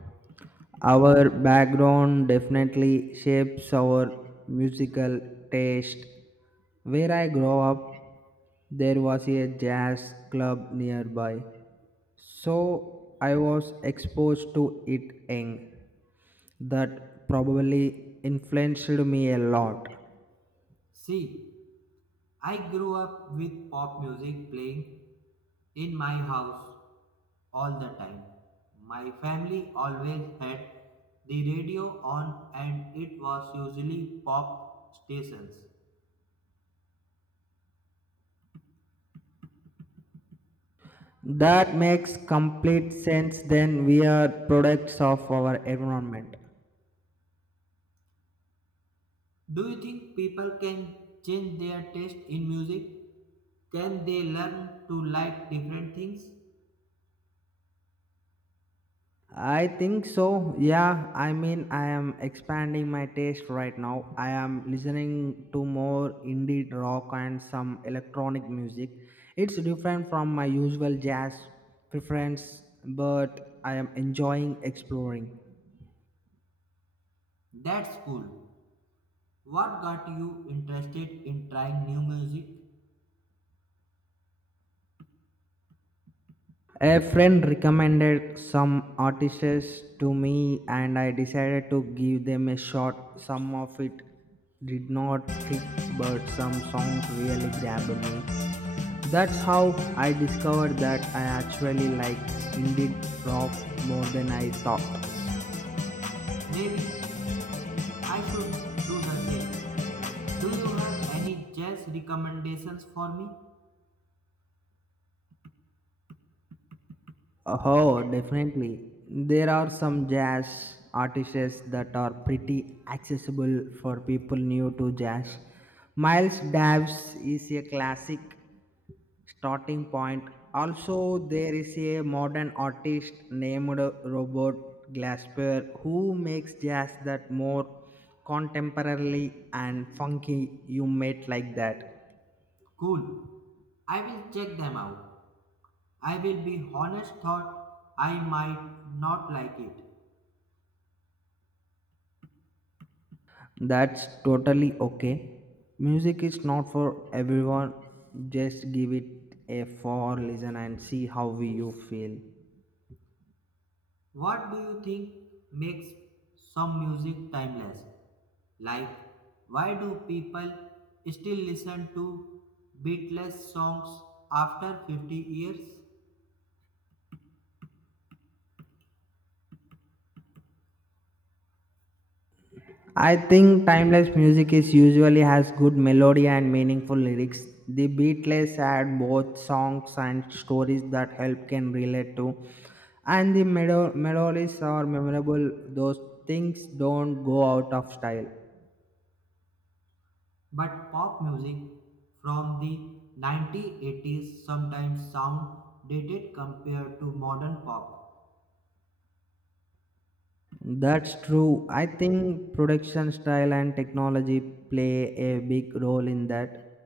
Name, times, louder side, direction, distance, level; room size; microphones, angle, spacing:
voice 1, 0.8-4.1 4.5-5.2 5.5-5.9 6.8-7.8 8.7-11.4 12.2-12.8 13.2-15.0 15.3-15.6 16.6-16.9 17.3-17.9 18.2-19.8 41.2-46.3 59.4-68.9 69.4-71.5 71.9-72.6 72.8-73.3 73.6-75.3 86.8-93.9 94.6-95.6 95.9-98.2 99.0-102.2 102.6-103.0 103.2-103.5 103.8-104.8 117.5-118.8 119.1-125.4 126.0-128.2 129.4-130.2 130.5-134.6 134.9-137.7 138.3-141.9 153.4-155.2 155.8-157.7 158.1-159.0 159.5-162.2 183.0-196.0 196.3-198.3 210.6-214.4 214.7-216.5, right 1 dB, 5° right, 1.0 m, -25 dB
voice 2, 21.0-21.4 22.4-24.9 25.8-26.8 27.5-28.3 28.8-30.8 31.3-34.7 35.1-35.6 49.5-53.0 53.7-56.3 75.1-75.2 77.5-78.4 79.5-82.5 106.5-107.1 108.1-109.6 110.4-113.4 119.0-119.2 142.8-143.2 143.9-145.1 146.0-147.7 148.0-149.8 160.7-160.8 164.1-165.3 165.5-165.9 166.6-167.9 168.6-169.1 169.5-170.7 171.0-172.2 172.8-174.0 174.3-175.7 200.5-201.7 202.2-208.0, right 3 dB, 60° right, 1.8 m, -32 dB
sound 1, 95.3-111.3, left 2 dB, 25° left, 1.7 m, -33 dB
18.0 x 18.0 x 8.8 m
wide cardioid pair, 115°, 32 cm